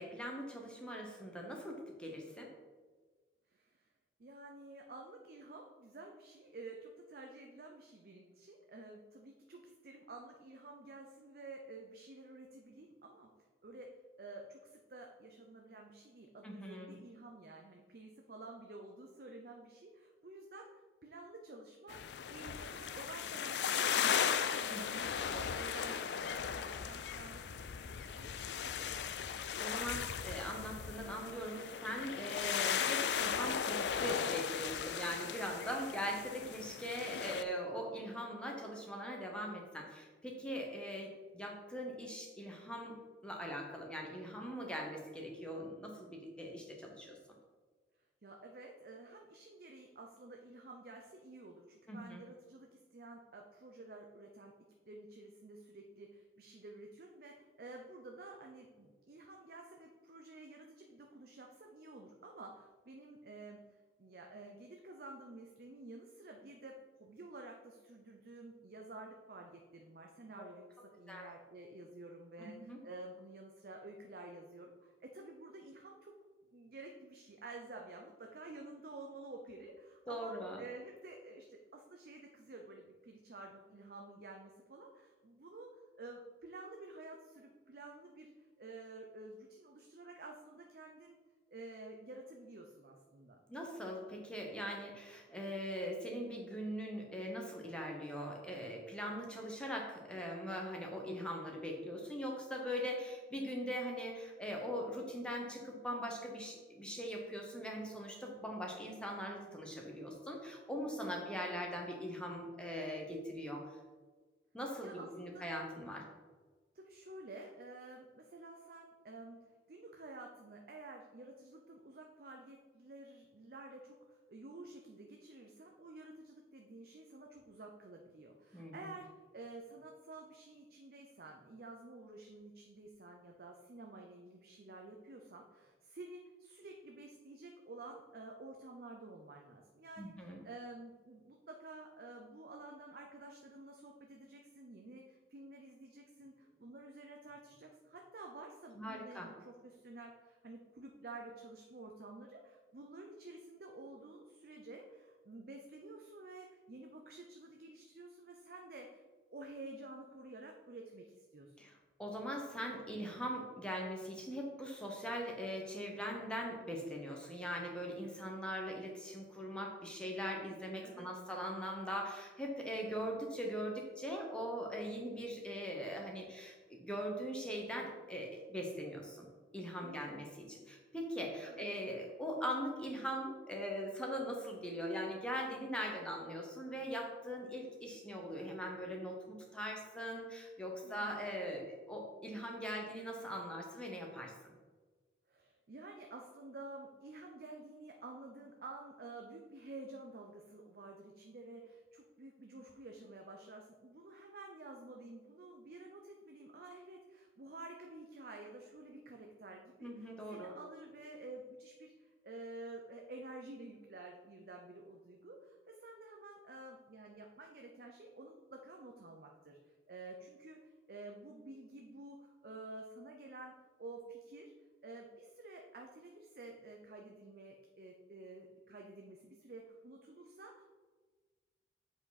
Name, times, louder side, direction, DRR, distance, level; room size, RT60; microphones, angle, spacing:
voice 1, 0.0-2.5 16.4-17.0 24.7-25.1 29.6-43.0 43.2-47.2 51.9-52.2 70.4-70.5 71.1-71.3 72.4-72.8 80.1-80.6 93.5-113.7 114.5-116.1 128.5-128.7 140.0-140.4 148.7-149.3 161.6-161.7 162.0-179.3 179.5-194.5 209.8-210.5, equal, 5° left, 0 dB, 1.0 m, -41 dB
voice 2, 3.5-3.9 4.2-13.9 14.2-22.0 22.3-28.3 28.6-29.2 48.2-54.5 54.8-63.6 64.0-70.6 71.0-76.1 76.5-80.3 80.6-91.2 91.5-93.4 110.8-111.1 114.8-115.4 116.7-119.4 119.7-159.0 159.3-161.5 170.8-171.1 179.8-180.2 181.5-181.7 190.8-191.1 195.3-223.5 223.8-224.5 224.8-230.6, right 2 dB, 55° right, 2 dB, 0.6 m, -51 dB
sound 1, 21.9-37.4, left 7 dB, 70° left, 0.4 m, -37 dB
7.8 x 4.9 x 4.1 m, 1.3 s
head